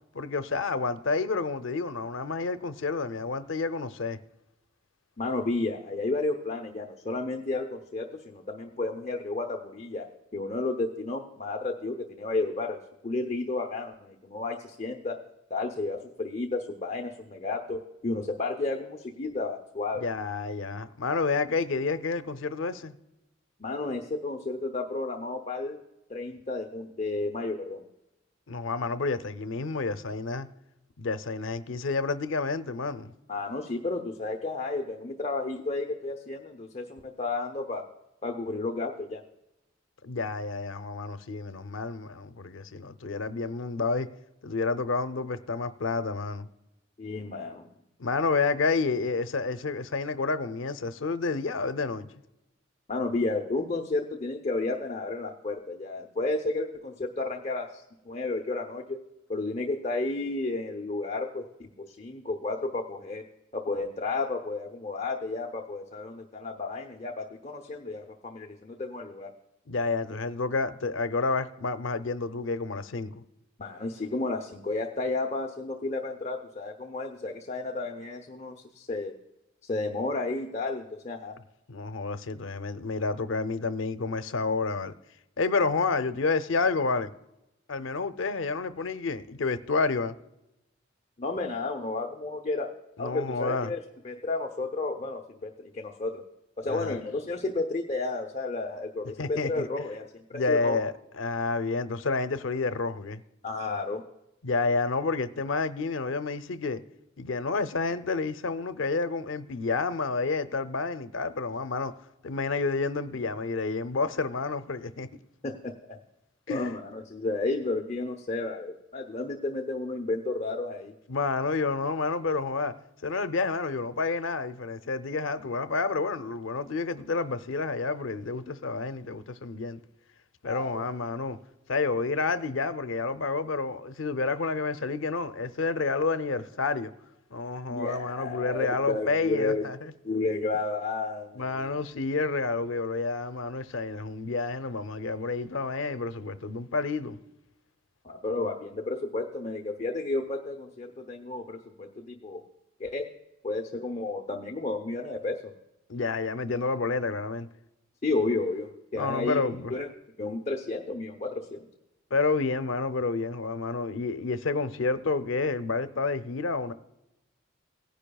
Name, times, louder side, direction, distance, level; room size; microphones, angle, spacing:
voice 1, 0.1-4.2 19.9-23.0 28.5-30.5 31.0-33.1 40.0-44.1 44.4-46.5 48.0-52.1 69.7-73.2 81.7-84.9 85.4-87.1 87.7-90.1 93.0-93.7 96.7-97.0 99.2-99.7 100.3-103.2 104.4-106.8 107.2-111.9 112.2-115.1 116.5-116.7 121.1-122.7 123.0-129.8 130.4-131.4 131.7-136.9 137.3-139.9 141.3-147.2 155.9-157.5 158.9-159.7 162.1-166.7, left 4 dB, 80° left, 0.6 m, -29 dB
voice 2, 5.2-10.1 10.3-15.2 15.5-20.0 23.6-25.8 26.1-27.8 33.3-37.8 38.2-39.2 47.0-47.7 52.9-59.0 59.3-63.2 63.5-69.3 73.6-79.1 79.6-81.3 91.2-92.7 93.0-96.2 96.6-100.8 103.4-104.0 115.4-116.0 116.5-121.0 130.4-130.9 137.7-139.7 140.0-141.8 148.0-152.4 152.8-153.1 153.4-155.5 158.0-159.9 160.2-161.7, left 3 dB, 35° left, 0.7 m, -32 dB
18.0 x 10.0 x 2.3 m
head